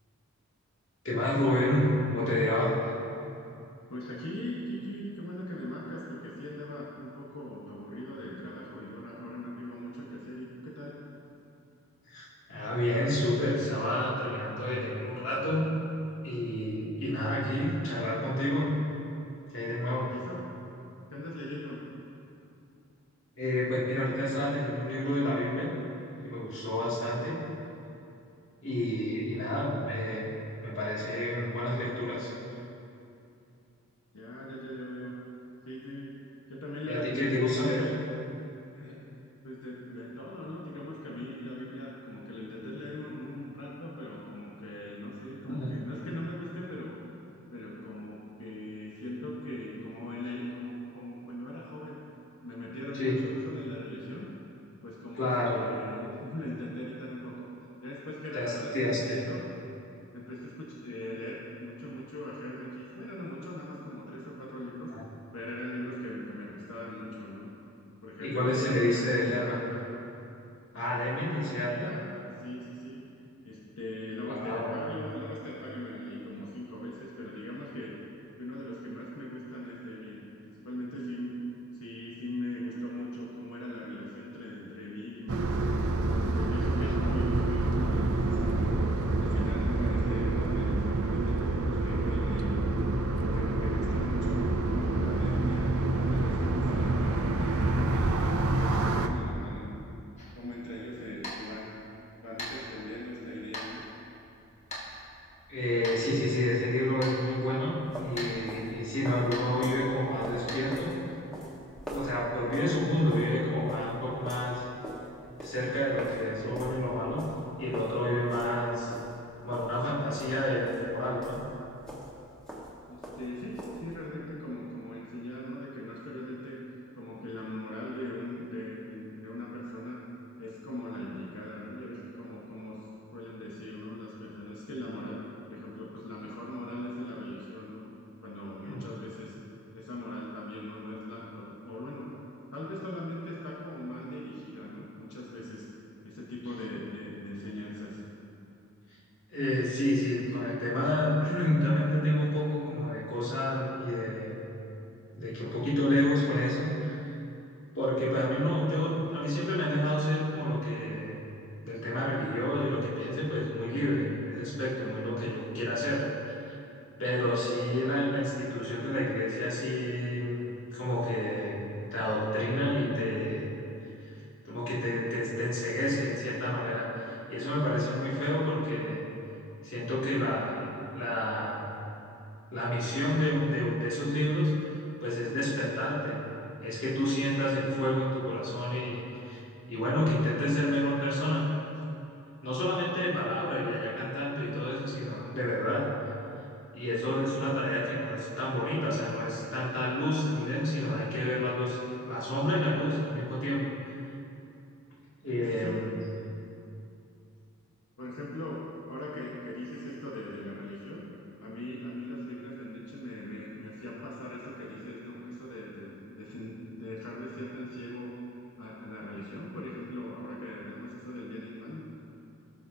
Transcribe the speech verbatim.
¿Qué más, Rubén? ¿Cómo te va? Pues aquí, Kiki, qué bueno que me marcas porque sí andaba un poco aburrido del trabajo y ahora, ahora no tengo mucho que hacer. ¿Y tú qué tal? Ah, bien, súper. Estaba terminando de llegar un rato y, y nada, aquí, charlar contigo. ¿Qué hay de nuevo? ¿Y eso? ¿Qué andas leyendo? Eh, pues mira, ahorita estaba leyendo un libro de la Biblia que me gustó bastante y, y nada, eh, me parecen buenas lecturas. Ya, ya, ya, ya veo. Sí, sí. Yo también ¿Y a la, ti qué te gusta leer? últimamente, pues de, de todo, ¿no? Digamos que a mí la Biblia como que la intenté leer un, un rato, pero como que, no sé, como que, no es que no me guste, pero, pero como que siento que como en la, como, como cuando era joven me metieron Sí, mucho eso de la religión, pues como claro, que lo intenté evitar un poco. Ya después que te la verdad sí me hastiaste. gustó, empecé a escuch- eh, leer mucho, mucho a Herman Hesse. Bueno, no mucho, nada más como tres o cuatro libros, pero eran libros que, que me gustaban mucho, ¿no? Por ¿Y cuáles ejemplo, te leíste de Lemon. Herman? Ah, Lemmy se llama. Sí, sí, sí. Este, Lobo Wow. Esterapario, Lobo Esterapario me lo leí como cinco veces, pero digamos que uno de los que más me gustan es Damien. Principalmente sí, sí, sí me gustó mucho cómo era la relación entre, entre Nick y Max, porque me hizo muy, muy, muy, muy loco el, el final de la serie, ¿no? De simplemente todos que mueren ahí. Porque me, me gusta mucho cómo plantean la, la relación de, de, de Damien y Logan, ¿no? Cómo entre ellos se, se van, van intercambiando esta idea, ¿no? Eh, sí, sí, sí, ese libro es muy bueno y, y sí, no, uno vive como más despierto. O sea, pues vive su mundo, vive como más, un poco más cerca de lo que es lo bueno y lo malo, y el otro vive más como en una fantasía de, de moral, ¿no? Este, sí, sí, realmente como, como enseñar, ¿no? De que no es que obviamente como que la moral de un, de, de una persona es como la indicada, ¿no? Ya ves que como, como suelen decir, ¿no? Las personas, es que la moral, por ejemplo, pues la mejor moral es de la religión, ¿no? Cuando muchas veces esa moral también no, no es la, o, o bueno, tal vez solamente está como mal dirigida, ¿no? Muchas veces ese tipo de, de, de enseñanzas. Eh, sí, sí, con el tema también le tengo un poco como de cosa y de, de que un poquito lejos con eso, porque pues a mí no, yo, a mí siempre me han dejado ser como lo que, del tema religioso y lo que piense, pues muy libre en ese aspecto, muy lo que yo quiera hacer. Pero sí la, la institución de la iglesia sí como que te adoctrina y te como que te, te, te enceguece en cierta manera. Y eso me parece muy feo porque siento que la, la, la misión de, de, de esos libros pues es despertarte, es que tú sientas el fuego en tu corazón y, y bueno, que intentes ser mejor persona. No solamente de palabra y allá cantando y todo eso, sino de verdad. Y eso es una tarea que no es tan bonita, o sea, no es tanta luz ni den, sino hay que ver las dos, la sombra y la luz al mismo tiempo. Sí, sí, sí. Eh, Por ejemplo, ahora que, que dices esto de, de la religión, a mí, a mí los libros de Nietzsche me, me, me hacían pasar eso que dices, ¿no? Eso de, de, de, sen- de dejar de ser tan ciego a, a la religión. Por ejemplo, ahora que hablamos eso del bien y el mal,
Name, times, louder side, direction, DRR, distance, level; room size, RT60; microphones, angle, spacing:
voice 1, 1.0-2.8 12.1-15.7 16.2-18.7 19.5-20.1 23.4-25.7 26.2-27.4 28.6-32.3 36.9-37.9 45.5-45.7 52.9-53.1 55.2-55.6 58.3-59.2 64.9-65.0 68.2-69.5 70.7-71.9 74.2-74.8 87.0-87.1 105.5-111.0 111.9-114.7 115.4-117.3 117.6-118.9 119.4-121.4 138.6-138.8 149.3-154.4 155.1-157.1 157.7-161.2 161.6-166.5 167.0-171.6 171.9-173.5 174.4-179.1 179.6-180.6 180.9-181.7 182.5-186.3 186.6-189.4 189.7-191.4 192.4-195.9 196.7-201.8 202.0-203.7 205.2-206.0, left 1 dB, 60° left, -7 dB, 2.3 m, -30 dB
voice 2, 3.9-10.9 20.1-20.4 21.1-21.9 27.0-27.1 34.1-35.2 35.6-36.1 36.5-37.9 38.7-39.0 39.4-47.0 47.5-52.0 52.4-54.3 54.8-57.5 57.8-59.4 60.1-64.9 65.3-67.5 68.0-69.8 70.9-73.0 73.4-78.0 78.4-81.4 81.7-85.4 86.1-88.7 89.2-92.7 93.2-99.8 100.4-101.7 102.2-103.8 122.9-126.6 126.9-130.0 130.4-137.8 138.2-139.3 139.7-142.1 142.5-145.7 146.0-148.0 165.1-165.3 205.4-205.9 208.0-211.0 211.4-218.1 218.6-221.8, left 1 dB, 90° left, -5 dB, 1.2 m, -40 dB
sound 1, 85.3-99.1, right 2 dB, 80° right, 0.6 m, -27 dB
sound 2, 100.2-110.9, left 1 dB, 30° left, 1.3 m, -44 dB
sound 3, 107.8-121.6 121.9-124.1, equal, 5° left, 1.3 m, -43 dB
17.5 x 6.2 x 2.7 m, 2.7 s
head